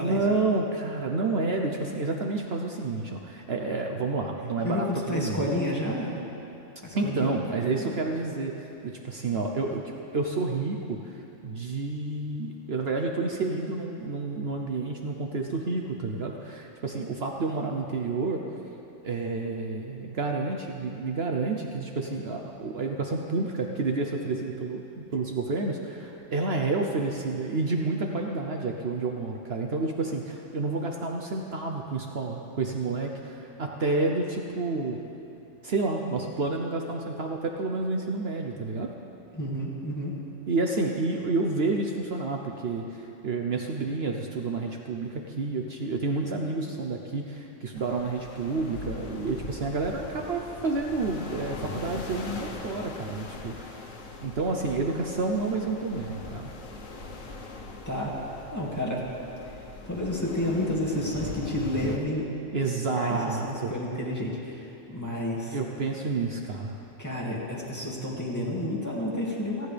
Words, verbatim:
Não, cara, não é. Tipo assim, exatamente por causa do seguinte, ó. É, é, vamos lá, não é barato. Você tá escolinha já? Então, mas é isso que eu quero dizer. Eu, tipo assim, ó, eu, eu sou rico de. Eu, na verdade, eu tô inserido num, num, num ambiente, num contexto rico, tá ligado? Tipo assim, o fato de eu morar no interior é, garante, me, me garante que, tipo assim, a, a educação pública que devia ser oferecida pelo, pelos governos, ela é oferecida e de muita qualidade aqui onde eu moro, cara. Então, tipo assim, eu não vou gastar um centavo com escola, com esse moleque, até, tipo, sei lá, nosso plano é não gastar um centavo até pelo menos no ensino médio, tá ligado? Uhum, uhum. E assim, e eu vejo isso funcionar, porque eu, minhas sobrinhas estudam na rede pública aqui, eu, te, eu tenho muitos amigos que são daqui, que estudaram na rede pública, e tipo assim, a galera acaba fazendo é, faculdade seja fora, cara, tipo, então assim, educação não vai ser um problema, cara. Tá, não, cara, talvez você tenha muitas exceções que te levem exato, a ser super inteligente, mas eu penso nisso, cara. Cara, as pessoas estão tendendo muito a não ter filho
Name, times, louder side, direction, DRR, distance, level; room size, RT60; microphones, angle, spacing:
voice 1, 0.0-5.4 6.9-9.8 10.1-11.2 11.4-18.4 19.0-35.0 35.6-38.9 40.5-53.9 54.2-56.5 62.5-63.7 65.5-66.8, right 3 dB, 55° right, 2 dB, 1.0 m, -29 dB
voice 2, 4.6-6.2 6.8-7.9 39.3-40.1 57.8-58.1 58.5-59.0 59.9-62.3 63.0-65.6 67.0-69.7, left 1 dB, 15° left, -5 dB, 2.3 m, -30 dB
Waves crashing in tunnel, 47.7-62.0, left 3 dB, 80° left, 1.5 m, -40 dB
30.0 x 11.0 x 3.4 m, 2.9 s
omnidirectional pair, 1.3 m